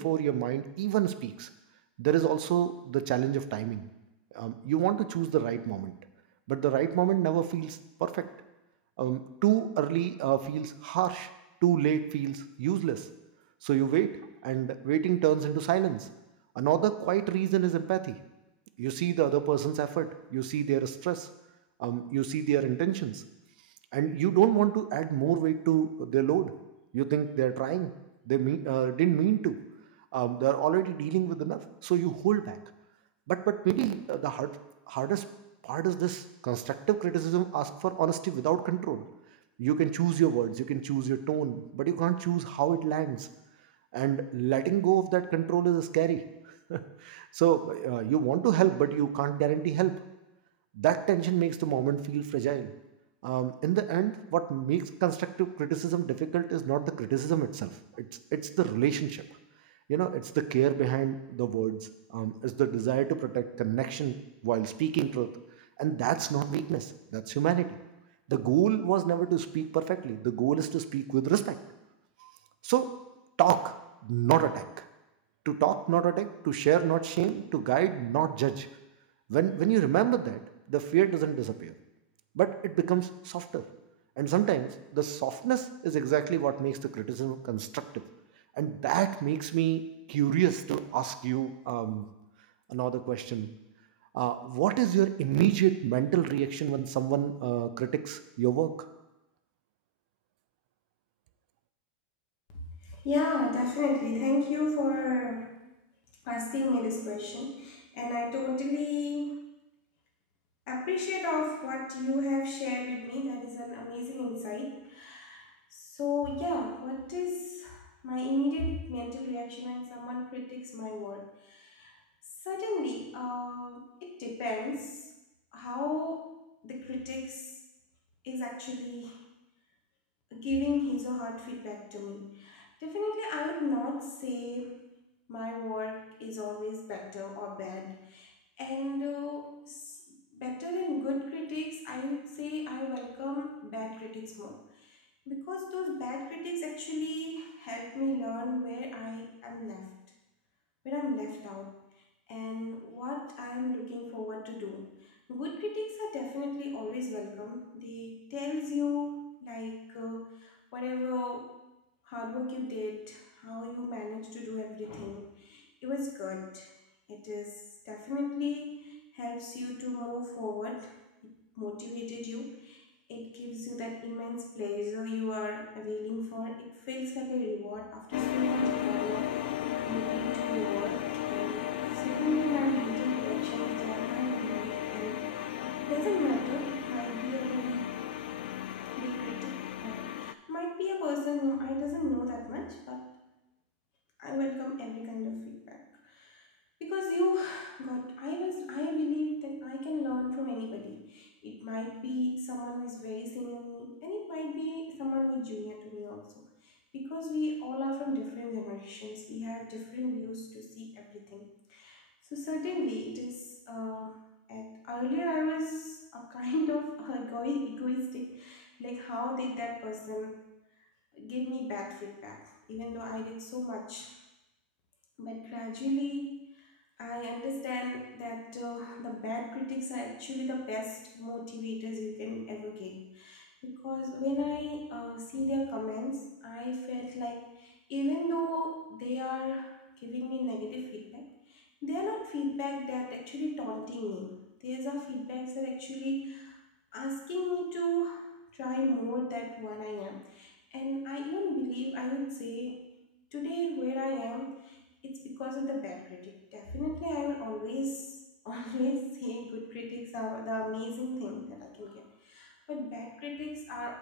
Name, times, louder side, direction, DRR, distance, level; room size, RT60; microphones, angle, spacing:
voice 1, 0.0-1.5 2.0-3.8 4.3-5.9 6.5-8.2 9.0-11.3 11.6-13.1 13.6-14.1 14.4-16.1 16.6-18.1 18.8-21.3 21.8-23.2 23.9-26.5 26.9-27.9 28.3-29.6 30.1-32.6 33.3-34.5 34.9-35.2 35.6-39.0 39.6-43.3 43.9-49.9 50.7-52.7 53.2-58.0 58.3-59.2 59.9-64.1 64.4-65.3 65.8-67.7 68.3-71.5 72.2-72.3 72.6-72.9 73.4-73.8 74.0-74.9 75.5-78.7 79.3-80.4 80.7-81.7 82.3-83.6 84.2-87.8 88.6-92.1 92.7-93.5 94.1-98.7, right 12 dB, 65° right, 12 dB, 0.5 m, -27 dB
voice 2, 102.5-105.6 106.2-109.4 110.7-121.9 122.4-125.0 125.5-126.3 126.6-127.5 128.2-129.2 130.3-134.8 135.3-138.3 138.6-145.0 145.3-149.9 150.8-151.8 152.3-161.5 162.1-166.7 167.1-167.5 167.9-170.9 171.2-172.8 173.1-187.9 189.0-193.1 194.2-196.4 196.8-212.0 212.3-214.2 214.5-220.3 221.2-222.4 222.7-224.1 225.2-226.7 227.0-244.3 244.6-246.6 246.9-252.9 253.3-254.8 255.0-258.2 258.5-263.9, left 2 dB, 55° left, 1 dB, 1.7 m, -35 dB
sound 1, 178.1-190.3, left 12 dB, 85° left, 0.4 m, -34 dB
8.2 x 4.1 x 6.8 m, 0.96 s
supercardioid pair, 155°, 5 cm